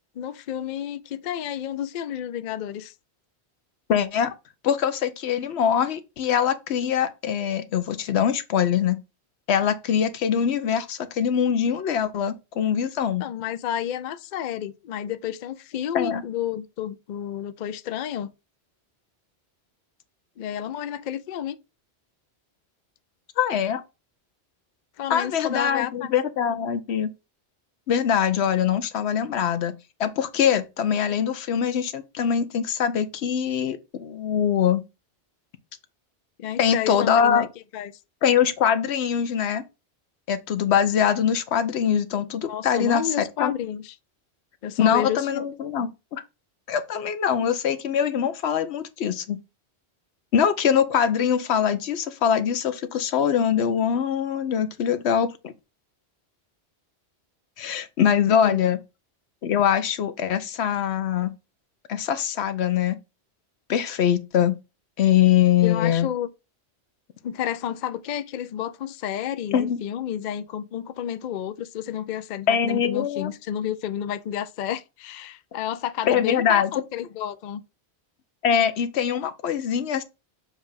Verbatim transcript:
no filme que tem aí um dos filmes dos Vingadores. É, porque eu sei que ele morre e ela cria. é, eu vou te dar um spoiler, né? Ela cria aquele universo, aquele mundinho dela, com visão. Não, mas aí é na série. Mas depois tem um filme É. do, do, do Doutor Estranho, e aí ela morre naquele filme. Ah, é? Pelo Ah, menos quando ela vai verdade, atrás. verdade. Verdade, olha, eu não estava lembrada. É porque, também, além do filme, a gente também tem que saber que o... E as tem séries também, né? toda. Que faz. Tem os quadrinhos, né? É tudo baseado nos quadrinhos. Então, tudo que tá Nossa, eu ali na não li os série tá. quadrinhos. Eu só Não, eu vejo os também filmes. não vi, não. Eu também não. Eu sei que meu irmão fala muito disso. Não que no quadrinho fala disso, fala disso, eu fico só olhando. Eu, olha, que legal. Mas olha, eu acho essa essa saga, né, perfeita. Eu É... acho interessante, sabe o quê? Que eles botam séries e filmes, aí com- um complementa o outro. Se você não vê a série, não vai entender muito bem o filme. Se você não viu o filme, não vai entender a série. É uma sacada É bem verdade. interessante que eles botam. É, e tem uma coisinha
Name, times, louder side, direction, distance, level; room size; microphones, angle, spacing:
voice 1, 0.2-2.9 13.2-18.3 20.4-21.6 25.0-26.1 36.4-37.5 37.7-37.9 42.5-43.9 44.6-45.4 58.4-58.6 65.6-66.3 67.2-77.6, left 10 dB, 55° left, 0.5 m, -31 dB
voice 2, 3.9-4.3 4.6-9.0 9.5-13.3 15.9-16.2 23.4-23.8 25.1-27.1 27.9-29.7 30.0-34.8 36.6-37.5 38.2-39.6 40.3-43.5 44.8-46.2 46.7-49.4 50.3-55.5 57.6-58.8 59.4-61.3 61.9-63.0 63.7-64.6 65.0-66.1 69.5-69.8 72.5-73.3 76.1-76.7 78.4-80.0, left 8 dB, 80° left, 1.0 m, -23 dB
7.2 x 2.4 x 5.5 m
omnidirectional pair, 1.1 m